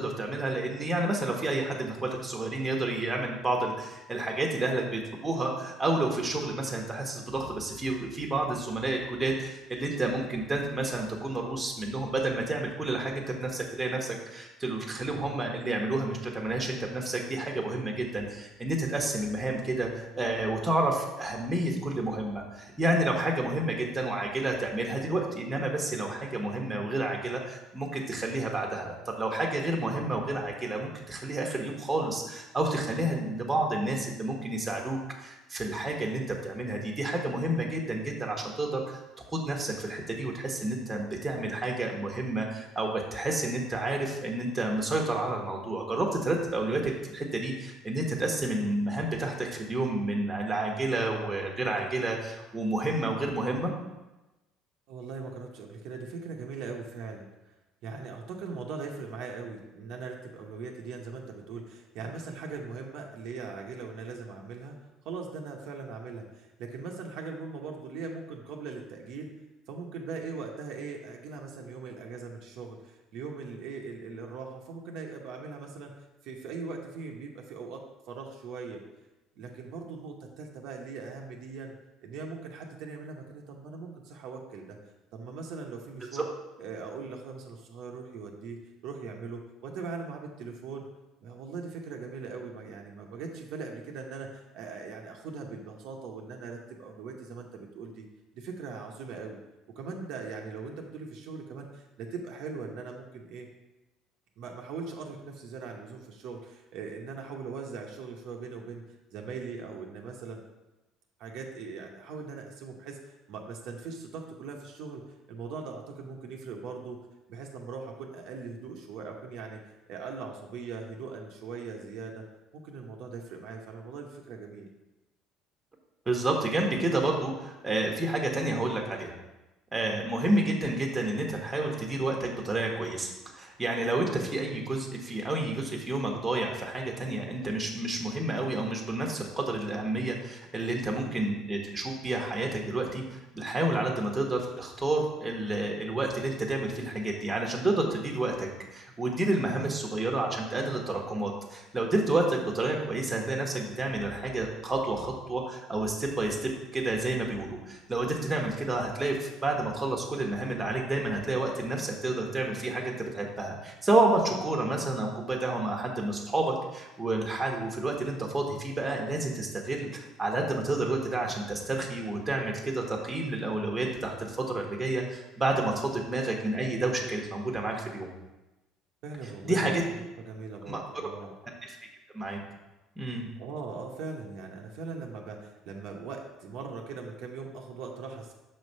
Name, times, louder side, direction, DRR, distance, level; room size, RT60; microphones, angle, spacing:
voice 1, 0.0-39.0 39.3-53.7 86.1-86.2 126.1-129.1 129.7-178.1 179.5-179.8 180.7-181.1 181.6-181.8 182.1-182.4 183.0-183.3, right 2 dB, 15° right, 1 dB, 1.1 m, -30 dB
voice 2, 54.9-57.5 57.8-64.8 65.0-69.3 69.7-75.9 76.2-77.8 78.1-78.8 79.4-81.7 82.0-84.8 85.1-86.2 86.6-90.8 91.2-98.1 98.3-99.4 99.8-103.5 104.4-108.8 109.1-110.4 111.2-115.0 115.3-117.0 117.3-119.6 119.9-122.2 122.5-124.7 179.0-181.3 183.4-188.3, right 4 dB, 70° right, 1 dB, 0.8 m, -40 dB
6.4 x 3.2 x 5.3 m, 1.0 s
cardioid pair, 120°, 0 cm